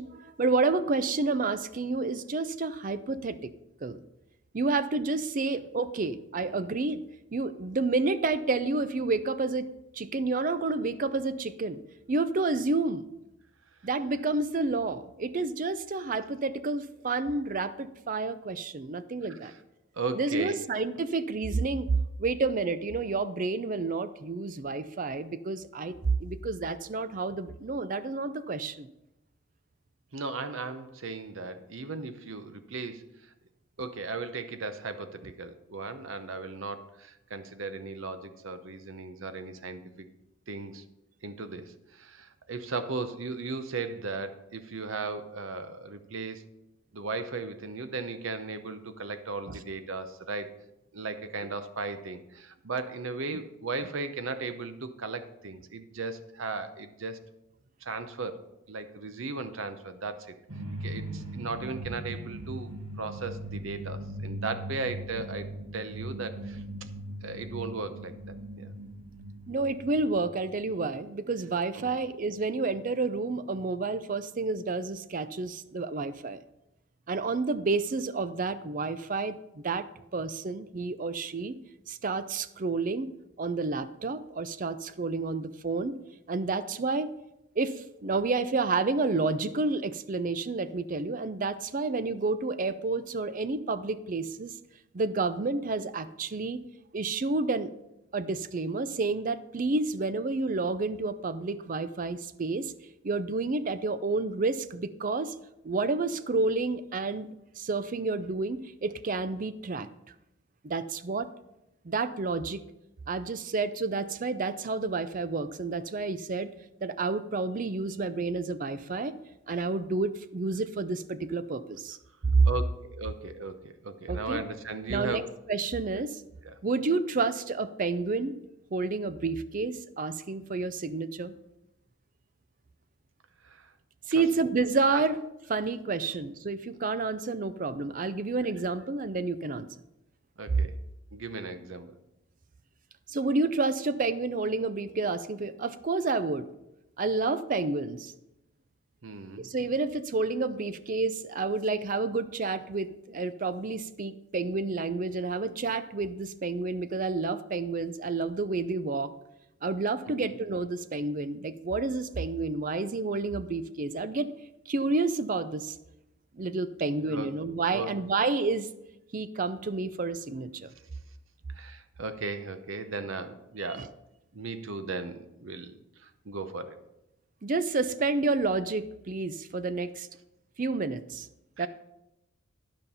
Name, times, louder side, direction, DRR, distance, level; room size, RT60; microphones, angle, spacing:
voice 1, 0.0-3.5 3.8-4.0 4.5-7.0 7.3-11.8 12.1-13.1 13.8-19.5 20.1-28.9 49.5-49.6 69.5-76.4 77.1-79.9 80.1-81.5 81.9-83.1 83.4-86.0 86.3-87.1 87.6-94.5 94.9-96.6 96.9-97.7 98.1-102.7 103.0-105.3 105.6-107.3 107.6-109.9 110.6-111.3 111.8-112.6 113.1-116.5 116.8-119.2 119.5-122.0 122.2-122.5 124.1-124.4 124.9-125.2 125.5-126.2 126.6-128.4 128.7-131.3 134.1-135.2 135.5-139.7 143.1-146.5 147.0-148.1 149.4-159.1 159.6-164.3 164.7-165.8 166.3-168.7 169.1-170.7 173.8-173.9 177.4-180.1 180.6-181.3 181.6-181.7, right 3 dB, 40° right, 13 dB, 0.5 m, -30 dB
voice 2, 19.9-20.6 30.1-33.3 33.8-40.1 40.5-40.8 41.2-46.4 46.9-50.5 50.9-57.2 57.8-60.4 60.8-62.7 63.0-66.6 67.2-68.7 71.7-71.9 122.4-125.3 126.4-126.5 133.4-133.7 134.2-134.3 134.9-135.0 140.4-140.8 141.1-141.9 149.0-149.7 160.1-160.3 167.0-167.4 167.7-167.9 171.5-173.9 174.3-176.8 181.6-181.7, right 3 dB, 70° right, 11 dB, 0.8 m, -37 dB
sound 1, 60.5-70.7, right 1 dB, 85° right, 1.4 m, -40 dB
12.0 x 5.3 x 5.5 m, 0.89 s
head